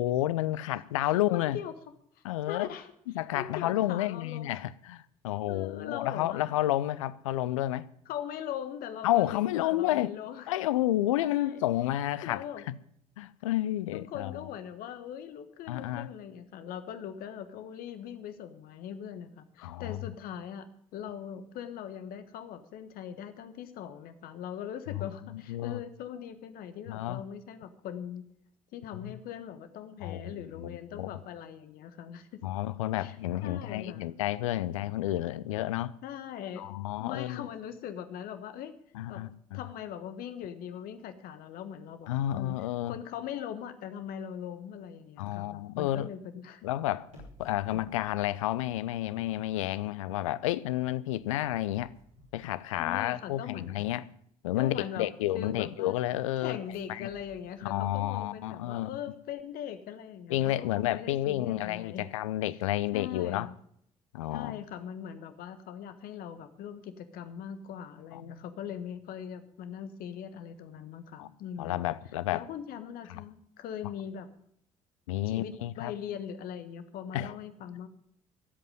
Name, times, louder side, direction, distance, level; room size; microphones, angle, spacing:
voice 1, 0.0-1.6 2.2-2.7 3.1-7.9 9.0-10.1 10.5-12.8 13.2-14.3 15.7-16.1 19.6-20.0 25.0-25.8 26.9-27.2 28.9-29.1 30.0-31.1 32.4-35.9 36.6-37.5 38.9-39.6 42.1-42.9 45.2-46.1 46.6-47.1 47.4-51.9 52.3-54.0 54.4-56.6 56.9-57.1 57.6-58.9 60.3-63.5 64.1-64.6 68.1-68.4 71.2-71.3 71.6-72.4 73.1-73.2 75.1-75.9 77.1-77.3, left 14 dB, 80° left, 0.5 m, -31 dB
voice 2, 0.7-1.7 2.2-2.9 3.3-4.5 5.5-6.5 8.1-10.5 11.2-11.6 12.2-12.6 13.9-28.2 28.7-32.4 33.0-33.1 33.4-34.1 36.0-36.6 37.0-38.7 39.1-39.2 39.5-42.5 42.8-46.7 47.7-47.8 52.8-53.8 54.5-55.1 55.3-56.0 56.4-62.0 62.9-63.6 64.3-71.8 72.3-74.3 75.3-77.9, left 9 dB, 65° left, 1.4 m, -41 dB
sound 1, 47.0-49.3 49.5-49.8 51.1-53.4 56.6-58.5 58.8-58.9, left 1 dB, 90° right, 4.0 m, -58 dB
13.5 x 8.2 x 9.3 m
figure-of-eight pair, 45°, 16 cm